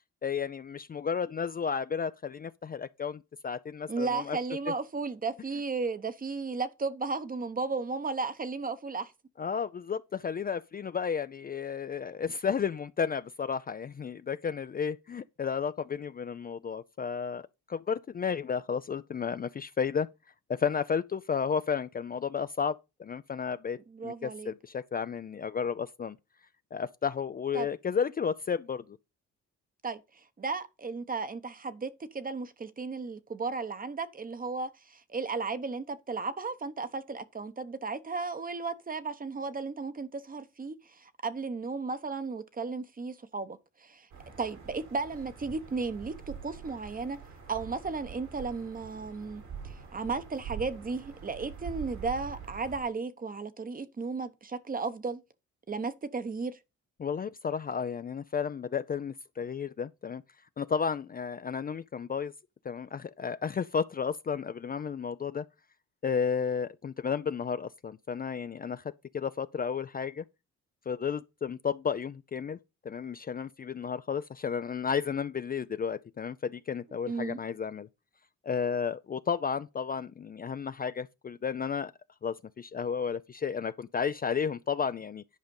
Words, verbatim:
آآ يعني مش مجرد نزوة عابرة هتخلّيني أفتح الaccount ساعتين مثلًا لأ وأقوم خلّيه قافله. مقفول، ده في ده في لابتوب هاخده من بابا وماما، لأ خلّيه مقفول أحسن. آه بالضبط، خلّينا قافلينه بقى يعني السهل الممتنع بصراحة يعني ده كان الإيه، العلاقة بيني وبين الموضوع، فكبّرت دماغي بقى خلاص قُلت ما ما فيش فايدة، فأنا قفلته، فهو فعلًا كان الموضوع بقى صعب تمام، فأنا بقيت برافو مكسّل عليك. بشكل عام إني أجرّب أصلًا أفتحه، طب وكذلك الواتساب برضه. طيب، ده أنت أنت حددت كده المشكلتين الكبار اللي عندك، اللي هو الألعاب اللي أنت بتلعبها، فأنت قفلت الأكونتات بتاعتها، والواتساب عشان هو ده اللي أنت ممكن تسهر فيه قبل النوم مثلًا وتكلم فيه صحابك. طيب بقيت بقى لمّا تيجي تنام ليك طقوس معيّنة، أو مثلًا أنت لمّا آمم، عملت الحاجات دي لقيت إن ده عَدى عليك وعلى طريقة نومك بشكل أفضل؟ لمست تغيير؟ والله بصراحة آه، يعني أنا فعلًا بدأت ألمس التغيير ده تمام، أنا طبعًا آآ أنا نومي كان بايظ تمام، آخ آآ آخر فترة أصلًا قبل ما أعمل الموضوع ده آآ كنت بانام بالنهار أصلًا، فأنا يعني أنا خدت كده فترة أول حاجة فضلت مطبّق يوم كامل تمام، مش هانام فيه بالنهار خالص عشان أنا أنا عايز أنام بالليل دلوقتي تمام، فدي كانت أول حاجة إمم. أنا عايز أعملها. آآ وطبعًا، طبعًا يعني أهم حاجة في كل ده إن أنا خلاص ما فيش قهوة ولا في شاي، أنا كنت عايش عليهم طبعًا يعني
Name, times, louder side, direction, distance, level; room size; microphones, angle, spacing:
voice 1, 0.2-4.4 9.4-17.4 17.7-20.1 20.5-23.8 24.0-26.2 26.7-29.0 57.0-60.2 60.6-62.3 62.6-65.4 66.0-68.8 69.1-70.2 70.9-72.6 72.8-77.9 78.4-81.9 82.2-85.2, left 6 dB, 30° left, 0.5 m, -32 dB
voice 2, 3.9-9.1 23.9-24.5 27.5-27.7 29.8-44.1 44.4-47.2 47.5-55.2 55.7-56.6 77.1-77.4, right 4 dB, 30° right, 1.0 m, -35 dB
sound 1, 44.1-52.8, right 7 dB, 70° right, 3.6 m, -45 dB
10.5 x 5.1 x 5.4 m
cardioid pair, 90°, 30 cm